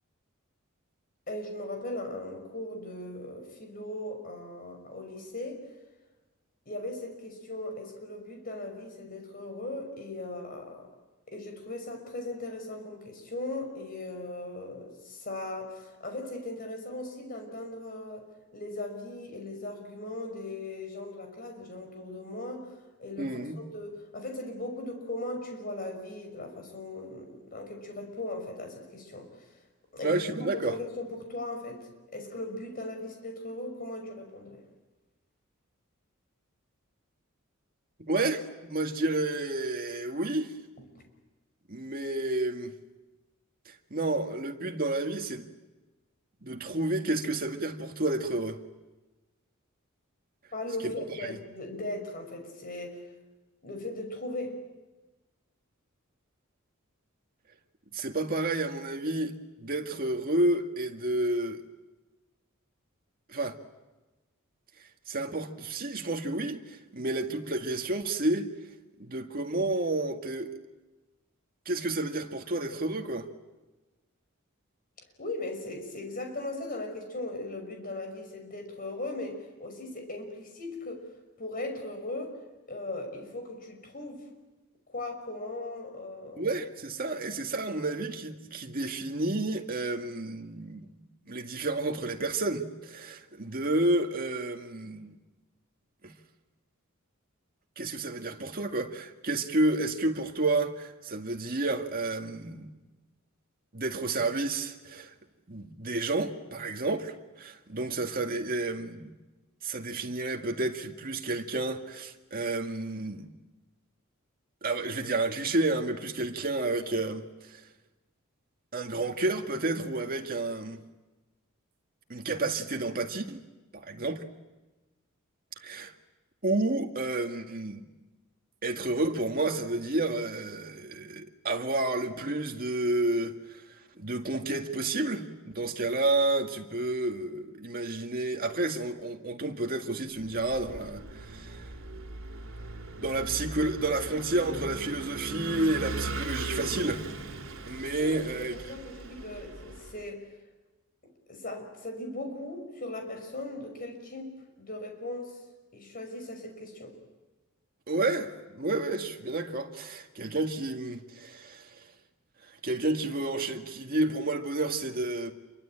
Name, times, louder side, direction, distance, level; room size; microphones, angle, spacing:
voice 1, 1.3-5.6 6.7-10.9 11.3-18.3 18.5-22.7 23.0-29.5 29.9-34.6 50.5-53.1 53.6-54.6 75.2-81.0 81.4-82.4 82.7-84.2 84.9-86.5 148.0-150.2 151.3-154.3 154.6-155.4 155.7-156.9, left 2 dB, 45° left, 5.8 m, -38 dB
voice 2, 23.2-23.6 30.0-30.7 38.0-40.5 41.7-42.7 43.7-45.5 46.4-48.6 50.8-50.9 51.2-51.4 57.9-59.3 59.6-61.6 63.3-63.5 65.1-68.5 69.0-70.6 71.7-73.3 86.4-95.2 96.0-96.1 97.8-102.7 103.7-105.1 105.5-109.1 109.6-113.3 114.6-117.2 117.5-117.6 118.7-120.8 122.1-123.4 123.7-124.3 125.6-125.9 126.4-127.8 128.6-141.6 143.0-147.0 147.7-148.6 157.9-161.8 162.6-165.3, right 2 dB, 45° right, 2.0 m, -30 dB
Vehicle / Engine, 140.2-150.0, right 2 dB, 65° right, 3.5 m, -39 dB
28.0 x 23.5 x 9.0 m
head